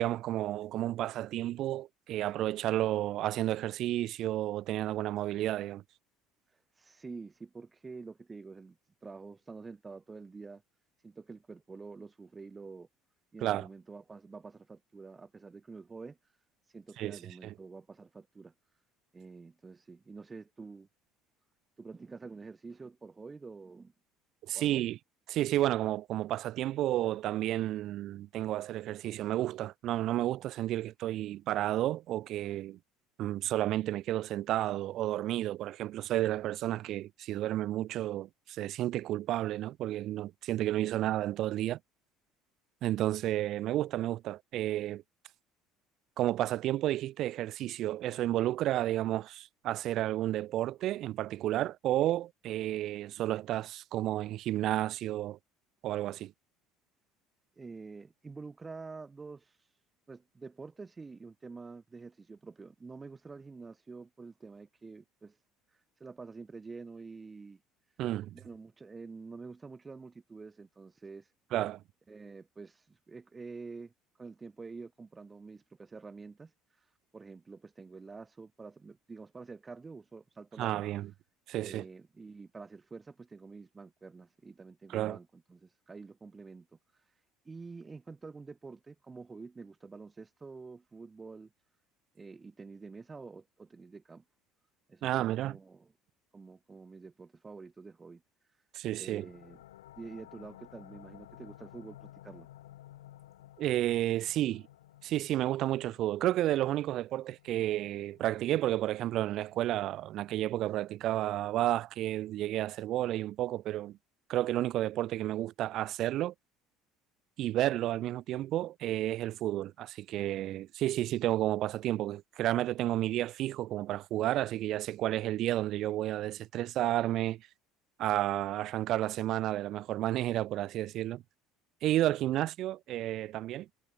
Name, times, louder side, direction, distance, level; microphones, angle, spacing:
voice 1, 0.0-5.8 13.4-13.7 17.0-17.5 24.4-25.0 25.3-32.8 33.2-41.8 42.8-45.0 46.2-55.4 55.8-56.3 68.0-68.4 71.5-71.8 80.6-81.1 81.5-81.8 84.9-85.2 95.0-95.6 98.7-99.3 103.6-104.6 105.0-114.0 114.3-116.3 117.4-127.5 128.0-131.2 131.8-133.7, right 14 dB, 55° right, 1.9 m, -31 dB
voice 2, 6.5-10.6 11.0-12.9 13.3-16.4 16.6-18.5 19.1-20.9 21.8-23.9 24.5-24.8 57.6-65.4 65.7-67.6 67.9-68.0 68.3-71.3 72.1-73.9 74.2-80.8 81.6-91.5 92.1-94.2 94.9-95.9 96.3-98.6 99.0-99.6 100.0-102.5, right 4 dB, 25° right, 2.2 m, -48 dB
sound 1, 99.0-110.4, left 14 dB, 80° left, 5.4 m, -55 dB
hypercardioid pair, 65°, 0 cm